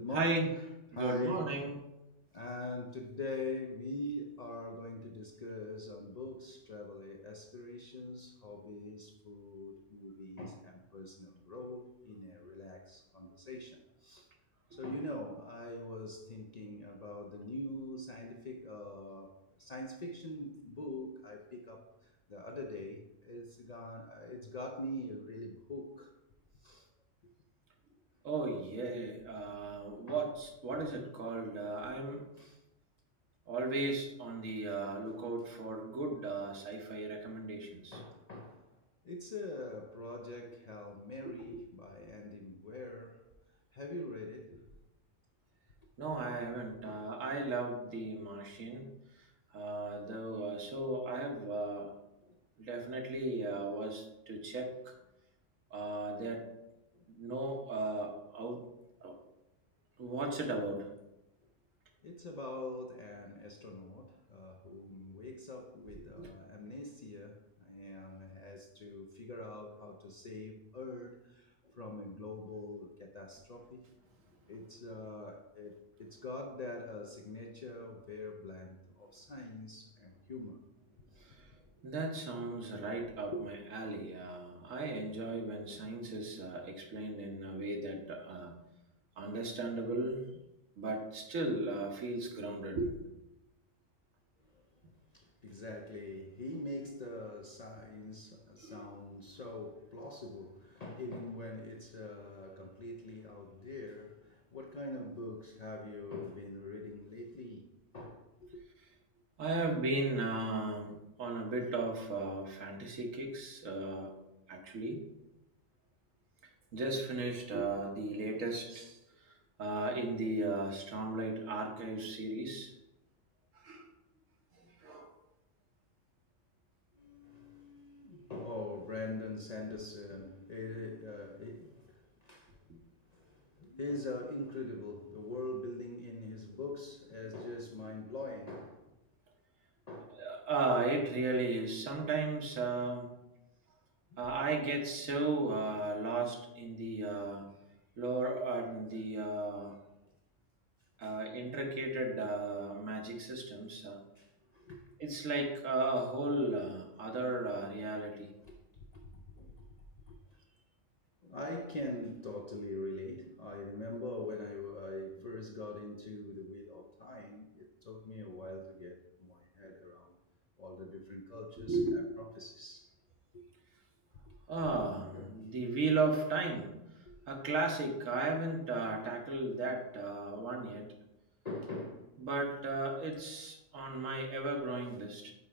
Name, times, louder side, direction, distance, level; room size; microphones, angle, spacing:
voice 1, 0.0-1.7 2.3-14.3 14.7-26.1 26.6-26.9 30.1-30.3 31.8-31.9 32.4-32.6 37.9-38.7 39.0-43.2 43.7-44.6 46.8-47.1 52.3-52.4 56.9-57.1 59.2-59.3 62.0-73.8 74.5-80.6 81.1-81.4 83.2-83.4 94.5-94.7 95.1-108.6 126.9-132.7 133.1-138.9 139.9-140.2 144.1-144.9 151.0-151.2 153.8-153.9 154.2-154.9 158.4-159.7 160.1-160.4 161.2-170.1 170.6-173.0 173.3-173.5 174.2-174.7 175.1-175.5 177.1-177.3 181.4-182.1, left 2 dB, 50° left, 0.5 m, -44 dB
voice 2, 0.9-1.7 14.7-14.8 28.2-32.2 33.5-38.0 41.4-41.5 46.0-48.9 49.5-51.9 52.6-54.9 55.7-56.4 57.2-58.6 59.0-59.1 60.0-60.9 66.2-66.3 81.2-81.5 81.8-88.5 89.2-90.2 90.8-92.9 98.6-98.8 109.4-114.1 114.5-115.0 116.7-119.0 119.6-122.7 123.6-123.8 124.5-125.1 132.7-132.8 140.2-143.1 144.2-147.5 148.0-149.8 151.0-154.0 155.0-158.3 171.7-172.0 174.5-176.8 177.3-180.8 182.2-185.3, right 2 dB, 90° right, 1.4 m, -36 dB
5.4 x 4.4 x 4.8 m
omnidirectional pair, 1.3 m